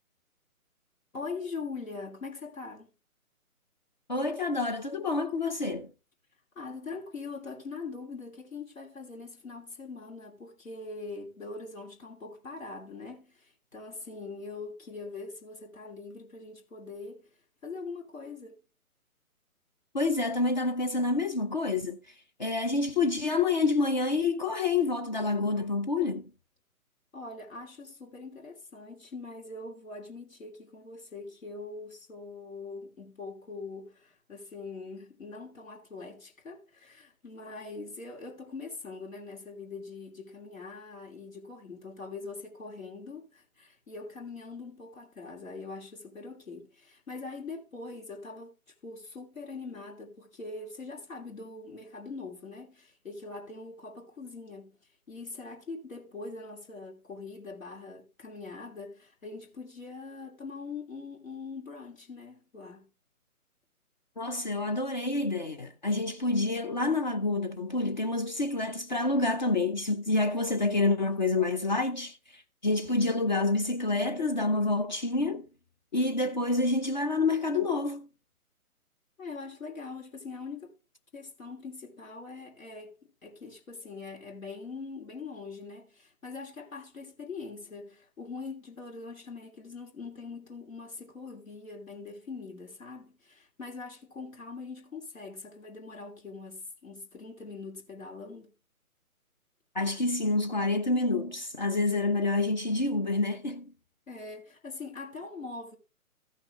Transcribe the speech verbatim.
Oi, Júlia, como é que você tá? Oi, Teodora, tudo bom? É com você? Ah, tá tranquilo, eu tô aqui na dúvida, o que que a gente vai fazer nesse final de semana, porque Belo Horizonte tá um pouco parado, né? Então, assim, eu queria ver se você tá livre pra gente poder fazer alguma coisa. Pois é, eu também estava pensando a mesma coisa. É, a gente podia amanhã de manhã ir correr em volta da Lagoa da Pampulha? Olha, acho super interessante, mas eu vou admitir aqui com você que eu sou um pouco, assim, não tão atlética. Mas eu, eu tô começando, né, nessa vida de, de caminhar e de correr. Então, talvez você correndo e eu caminhando um pouco atrás. Aí eu acho super ok. Mas aí depois eu tava, tipo, super animada, porque você já sabe do Mercado Novo, né? E que lá tem o Copa Cozinha. E será que depois da nossa corrida barra caminhada, a gente podia tomar um, um, um brunch, né? Lá. Nossa, eu adorei a ideia. A gente podia, lá na Lagoa da Pampulha, tem umas bicicletas para alugar também. Se- Já que você está querendo uma coisa mais light, a gente podia alugar as bicicletas, dar uma voltinha e depois a gente vai lá no Mercado Novo. É, eu acho legal. Tipo assim, a única questão principal é, é, é que, tipo assim, é, é bem, bem longe, né? Mas eu acho que é parte da experiência. O ruim de Belo Horizonte também é que eles não, não têm muito uma ciclovia bem definida, sabe? Mas eu acho que com calma a gente consegue, só que vai demorar o quê? Umas, uns trinta minutos pedalando? Acho que sim, uns quarenta minutos. Às vezes era melhor a gente ir de Uber, né? É, assim, até o móvel.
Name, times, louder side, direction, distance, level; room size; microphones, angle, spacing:
voice 1, 1.1-2.9 6.5-17.3 17.6-18.6 27.1-48.5 48.8-54.8 55.1-62.9 79.2-80.8 81.1-83.0 83.2-98.5 104.1-105.8, left 4 dB, 65° left, 2.9 m, -42 dB
voice 2, 4.1-5.9 19.9-22.0 22.4-26.3 64.2-75.5 75.9-78.1 99.7-103.7, left 3 dB, 30° left, 0.7 m, -28 dB
14.5 x 5.9 x 3.3 m
figure-of-eight pair, 140°, 44 cm